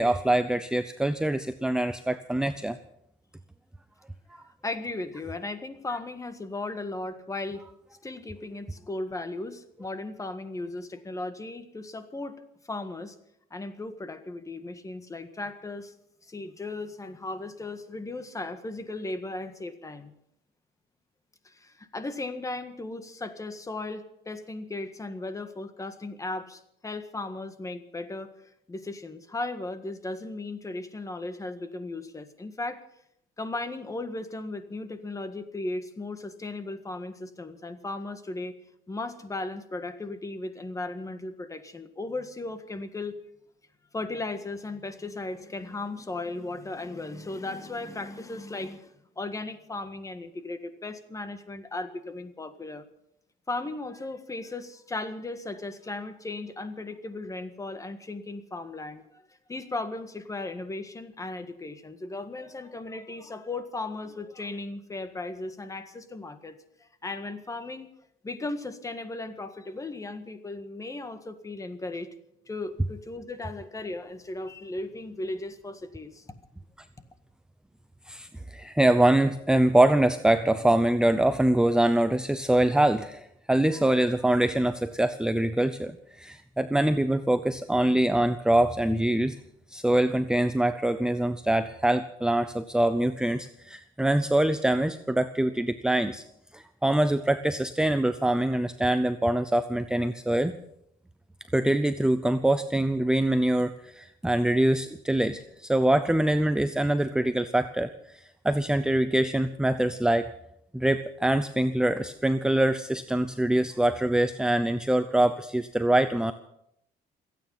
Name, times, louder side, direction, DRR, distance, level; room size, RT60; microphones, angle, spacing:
voice 1, 0.0-2.8 78.1-89.4 89.7-96.2 96.5-100.5 101.5-110.3 110.7-116.3, right 1 dB, 5° right, 10 dB, 0.6 m, -24 dB
voice 2, 4.6-7.6 8.0-12.4 12.7-13.1 13.5-15.9 16.2-20.1 21.4-28.3 28.7-32.8 33.4-38.6 38.9-43.2 43.9-52.8 53.5-59.2 59.5-67.9 68.2-72.1 72.5-76.2, left 2 dB, 20° left, 10 dB, 1.7 m, -36 dB
27.5 x 9.3 x 5.6 m, 0.75 s
cardioid pair, 110°, 17 cm